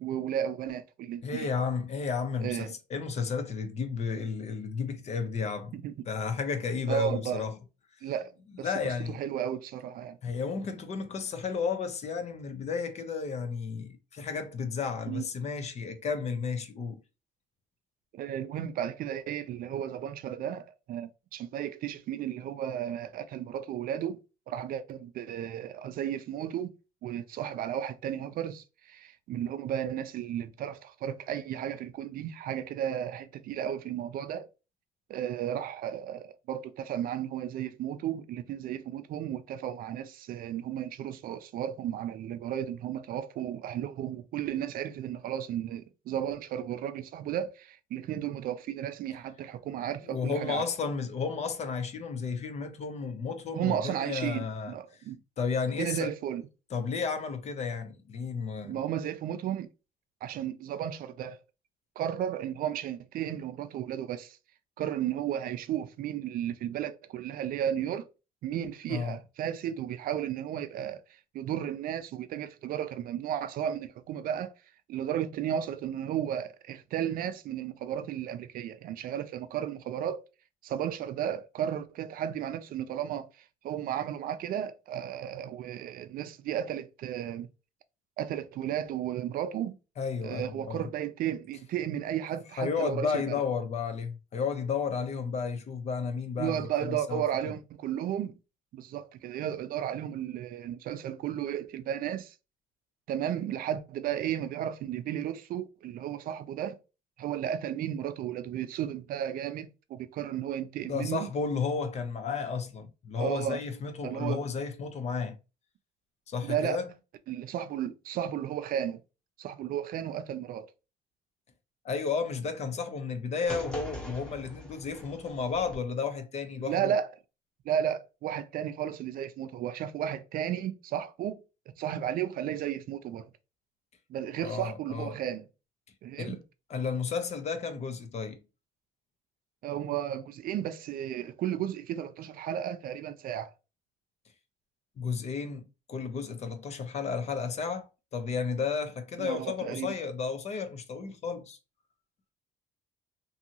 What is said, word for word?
وولاء وبنات ايه يا والاثنين. عم، ايه يا عم اه. المسلسل، ايه المسلسلات اللي تجيب اللي تجيب اكتئاب دي يا عم؟ ده حاجة كئيبة آه قوي والله. بصراحة. لا بس لا قصته يعني، حلوة قوي بصراحة يعني. هي ممكن تكون القصة حلوة اه، بس يعني من البداية كده يعني في حاجات بتزعل، مم. بس ماشي كمل، ماشي قول. آه، المهم بعد كده ايه اللي هو ذا بانشر ده، آه، عشان بقى يكتشف مين اللي هو قتل مراته وولاده، راح جاب آه، زي في موته واتصاحب على واحد تاني هاكرز، من اللي هم بقى الناس اللي بتعرف تخترق اي حاجه في الكون دي، حاجه كده حته تقيله قوي في الموضوع ده. آه، راح آه، برضه اتفق معاه ان هو يزيف موته، الاتنين زيفوا موتهم، واتفقوا مع ناس آه، ان هم ينشروا صو- صورهم على الجرايد ان هم توفوا، واهلهم وكل الناس عرفت ان خلاص ان ذا بانشر والراجل صاحبه ده الاتنين دول متوفين رسمي، حتى الحكومه عارفه، كل وهم حاجه عارفه. اصلا مز... وهم اصلا عايشين ومزيفين موتهم وموتهم وهم اصلا والدنيا. عايشين، طب يعني ايه الدنيا الس... زي الفل. طب ليه عملوا كده يعني؟ ليه ما هم زيفوا موتهم عشان ذا بانشر ده قرر ان هو مش هينتقم لمراته واولاده بس، قرر ان هو هيشوف مين اللي في البلد كلها اللي هي نيويورك، مين اه. فيها فاسد وبيحاول ان هو يبقى يضر الناس وبيتاجر في تجاره غير ممنوعه سواء من الحكومه بقى، لدرجه ان هي وصلت ان هو اغتال ناس من المخابرات الامريكيه يعني شغاله في مقر المخابرات. سبانشر ده قرر كده تحدي مع نفسه انه طالما هم عملوا معاه كده آه، والناس دي قتلت آه، قتلت ولاده ومراته، ايوه آه، هو ايوه قرر ايوه. بقى ينتقم ينتقم من اي حد حتى لو هيقعد رئيس بقى البلد. يدور بقى عليهم، هيقعد يدور عليهم بقى، يشوف بقى انا مين بقى يقعد اللي بقى كان السبب يدور في كده. عليهم كلهم، بالظبط كده يقعد يدور عليهم المسلسل كله، ويقتل بقى ناس تمام، لحد بقى ايه ما بيعرف ان بيلي روسو اللي هو صاحبه ده هو اللي قتل مين مراته وولاده، بيتصدم بقى جامد وبيقرر ان هو ينتقم ده منه. صاحبه اللي هو كان معاه اصلا، اللي هو زي اه في موته، اللي اللي هو هو زي في موته معاه، صح لا لا، كده؟ اللي صاحبه صاحبه اللي هو خانه، صاحبه اللي هو خانه وقتل مراته. ايوه اه، مش ده كان صاحبه من البدايه وهو وهما الاثنين دول زي في موتهم مع بعض، ولا ده واحد تاني لا لوحده؟ لا لا لا، واحد تاني خالص اللي زي في موته، هو شاف واحد تاني صاحبه اتصاحب عليه وخلاه زي في موته برضه، بس غير اه صاحبه اللي هو اه. خانه. فاهم. ال... الا المسلسل ده كام جزء طيب؟ هما جزئين بس، كل جزء فيه تلتاشر حلقة تقريبا ساعة. جزئين، كل جزء تلتاشر حلقه، الحلقه ساعه؟ طب يعني ده كده اه يعتبر تقريبا. قصير، ده قصير مش طويل خالص.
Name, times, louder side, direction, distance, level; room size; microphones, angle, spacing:
voice 1, 0.0-1.5 2.4-2.7 5.7-6.1 6.9-7.5 8.0-8.3 8.6-10.2 15.1-15.2 18.1-24.2 24.5-26.7 27.0-34.5 35.1-50.7 53.5-55.2 55.8-56.4 58.6-59.7 60.2-61.4 62.0-64.4 64.8-68.1 68.4-74.5 74.9-80.3 80.6-87.5 88.2-89.7 90.2-93.4 96.4-98.3 98.7-102.3 103.1-106.8 107.2-111.3 113.2-113.6 114.0-114.4 116.4-116.8 117.3-119.0 119.4-120.7 126.6-127.1 127.6-131.4 131.8-133.3 134.1-135.5 136.0-136.4 139.6-143.5 149.2-149.9, right 10 dB, 60° right, 0.4 m, -34 dB
voice 2, 1.2-5.8 6.1-7.5 8.6-9.2 10.2-17.0 50.1-54.7 55.4-56.1 56.7-58.8 68.9-69.2 90.0-90.9 92.6-97.2 110.9-115.4 116.3-116.9 121.8-126.9 134.4-135.1 136.2-136.4 136.7-138.4 145.0-151.6, left 5 dB, 40° left, 0.6 m, -33 dB
sound 1, 123.5-125.8, left 1 dB, 5° left, 0.8 m, -42 dB
2.6 x 2.5 x 2.8 m
cardioid pair, 110°, 17 cm